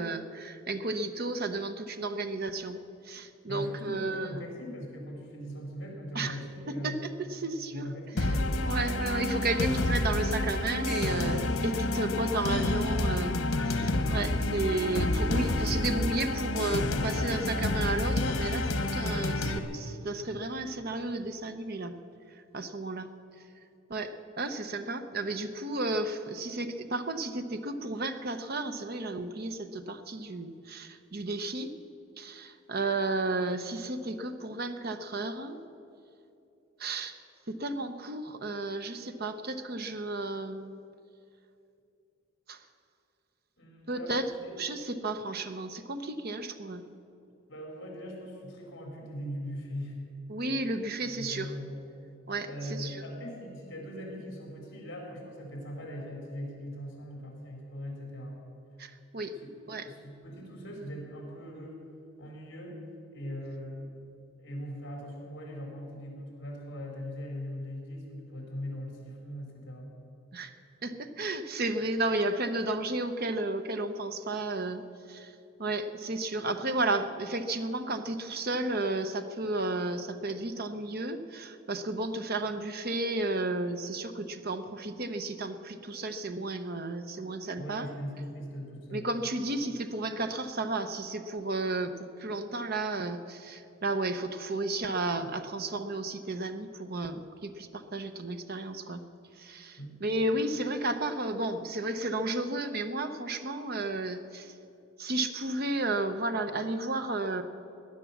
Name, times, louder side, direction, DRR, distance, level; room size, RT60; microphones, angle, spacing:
voice 1, 0.0-2.8 3.0-4.4 6.1-6.4 6.7-7.9 8.2-8.4 8.6-13.4 13.6-21.9 22.3-23.1 23.9-31.7 32.2-35.6 36.8-37.2 37.5-40.8 42.5-42.6 43.9-44.2 44.6-46.8 50.3-51.5 52.3-53.0 58.8-59.3 59.7-59.9 70.3-70.5 70.8-75.3 75.6-87.9 88.9-91.9 92.2-99.0 99.3-104.5 105.0-107.4, right 2 dB, 45° right, 8 dB, 0.9 m, -33 dB
voice 2, 3.5-7.0 7.7-8.5 43.6-44.6 47.5-50.0 51.1-51.8 52.5-58.4 59.4-59.5 59.8-61.8 62.2-62.8 63.1-63.9 64.4-69.9 87.6-89.1 99.8-100.0, equal, 60° left, 0 dB, 4.4 m, -40 dB
sound 1, 8.2-19.6, left 2 dB, 90° left, 1.2 m, -29 dB
18.0 x 11.0 x 7.3 m, 2.7 s
head